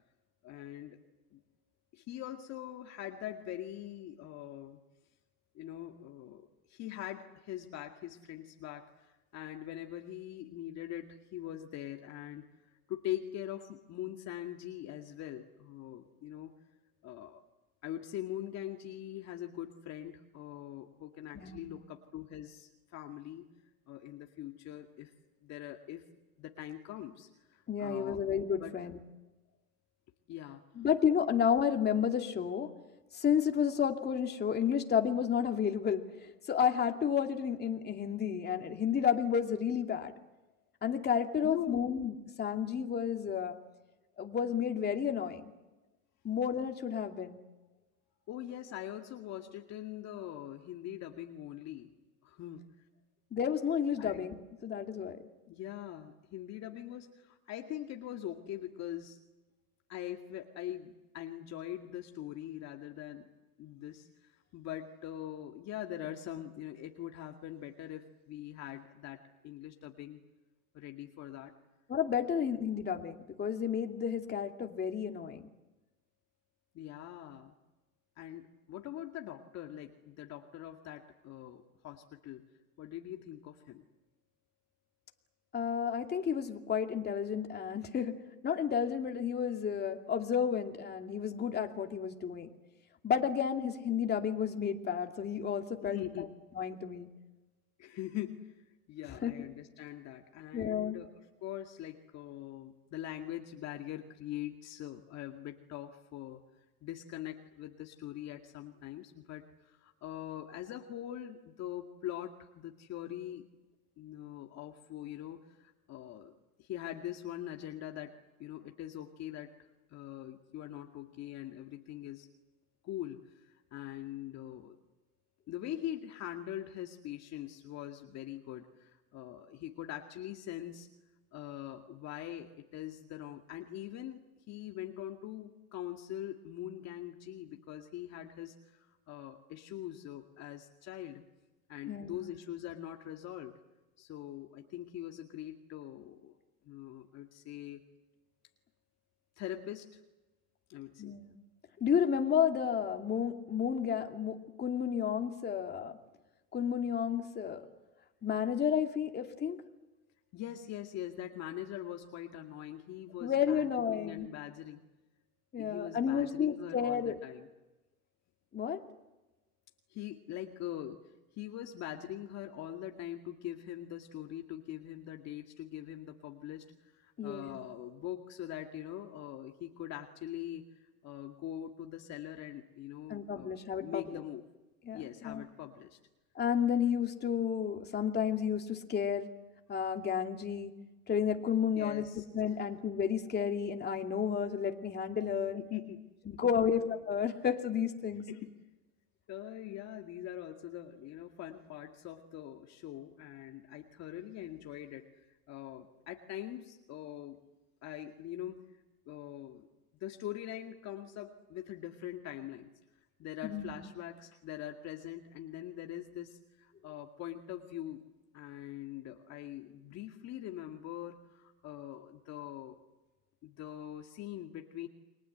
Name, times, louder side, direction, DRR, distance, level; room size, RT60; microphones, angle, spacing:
voice 1, 0.4-1.0 1.3-1.4 1.9-4.8 5.5-16.5 17.0-17.4 17.8-23.5 23.9-25.1 25.4-26.0 26.4-28.2 28.6-28.7 30.3-30.6 41.4-41.9 48.3-51.9 52.2-52.8 54.0-54.2 55.5-59.2 59.9-63.3 63.6-70.2 70.7-71.5 76.7-77.5 78.2-82.4 82.8-83.8 95.7-96.3 97.8-98.5 98.9-101.1 101.4-106.4 106.8-113.5 114.0-118.1 118.4-119.5 119.9-122.3 122.8-124.8 125.5-130.9 131.3-134.2 134.5-141.2 141.7-143.5 144.0-146.3 146.7-147.8 149.4-150.0 150.7-151.1 160.3-164.8 165.6-167.5 169.9-171.0 171.4-176.7 176.9-180.7 181.0-184.4 184.9-186.0 191.8-192.2 195.6-196.8 198.3-198.5 199.3-205.1 205.5-207.4 207.8-208.7 209.1-209.7 210.0-212.7 213.2-218.0 218.3-222.8 223.4-224.9, left 12 dB, 40° left, 3 dB, 2.2 m, -43 dB
voice 2, 21.3-21.8 27.7-29.0 30.8-32.7 33.1-40.1 40.8-43.6 44.2-45.5 46.2-47.4 53.3-54.4 54.6-55.2 71.9-75.5 85.5-92.5 93.0-96.3 96.5-97.1 99.2-99.3 100.5-101.0 141.9-142.3 151.0-151.3 151.8-156.0 156.5-157.7 158.2-159.6 163.2-164.3 165.5-167.2 168.5-168.8 177.2-177.6 183.1-184.2 184.9-185.4 186.3-189.3 189.7-190.8 191.1-195.6 196.3-198.2 213.4-213.8, left 8 dB, 25° left, 4 dB, 2.7 m, -31 dB
30.0 x 23.5 x 8.0 m, 1.1 s
hypercardioid pair, 105°, 42 cm